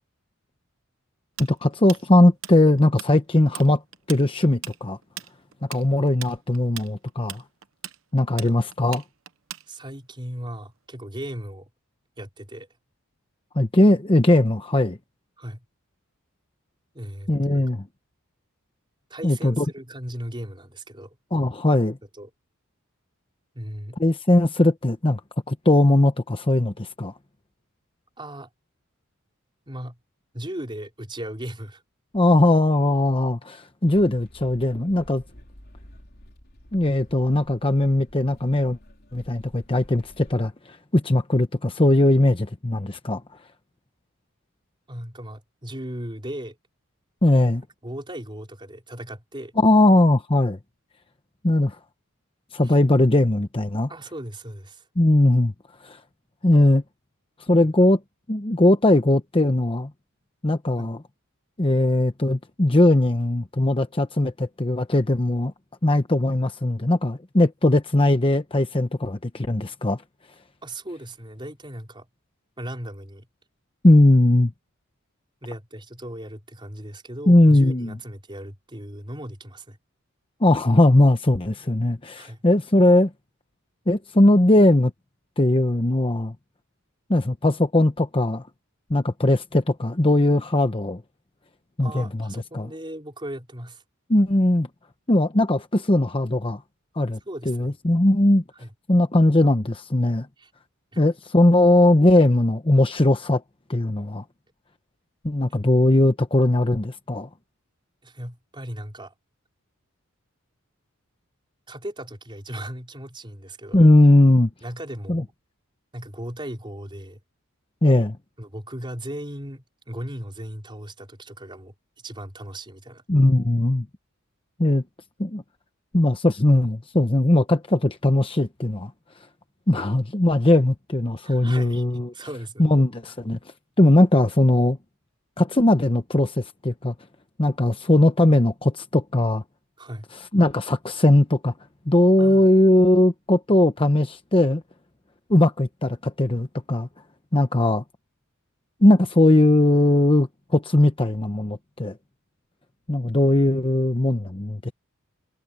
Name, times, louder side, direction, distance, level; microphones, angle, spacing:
Tools, 1.4-3.1 3.4-3.7 3.9-10.0, right 11 dB, 65° right, 0.9 m, -38 dB
voice 1, 1.5-3.8 4.1-5.0 5.7-7.4 8.1-9.0 13.5-15.0 17.3-17.9 19.2-19.7 21.3-22.0 24.0-25.2 25.5-27.1 32.1-35.2 36.7-38.8 39.1-43.2 47.2-47.6 49.6-50.6 51.4-51.8 52.5-53.9 55.0-55.5 55.8-56.0 56.4-56.8 57.4-58.0 58.3-59.9 60.4-61.0 61.6-65.5 65.8-70.0 73.8-74.5 77.3-78.0 80.4-83.1 83.9-84.9 85.4-86.3 87.1-88.5 88.9-91.0 91.8-92.7 94.1-94.7 95.1-96.6 96.9-97.2 97.4-98.4 98.9-100.3 101.0-103.4 103.7-104.2 105.2-107.3 113.7-114.5 115.1-115.2 117.8-118.2 123.1-123.9 124.6-124.8 125.2-125.4 125.9-129.3 129.7-132.1 132.6-134.8 135.4-136.9 137.4-139.4 140.3-141.5 141.9-144.6 145.3-146.9 147.3-147.8 148.8-152.0 152.9-154.7, left 1 dB, 25° left, 0.9 m, -19 dB
voice 2, 9.7-11.7 12.2-12.7 15.4-15.6 16.9-17.7 19.1-21.2 22.2-22.3 23.5-24.0 28.2-28.5 29.7-30.0 30.3-31.8 44.9-46.6 47.8-49.5 52.6-52.7 53.9-54.9 57.5-57.7 60.8-60.9 70.6-72.1 72.6-73.3 75.4-79.8 82.2-82.4 91.8-93.8 97.2-97.8 98.6-98.7 100.4-100.5 100.9-101.0 105.5-105.6 108.0-109.1 111.7-113.9 114.6-115.3 115.9-117.2 118.4-121.7 122.0-123.0 131.2-131.8 132.1-132.7 139.8-140.1 142.2-142.5, right 1 dB, 20° right, 5.1 m, -37 dB
sound 1, 33.9-40.5, equal, 50° left, 4.0 m, -49 dB
head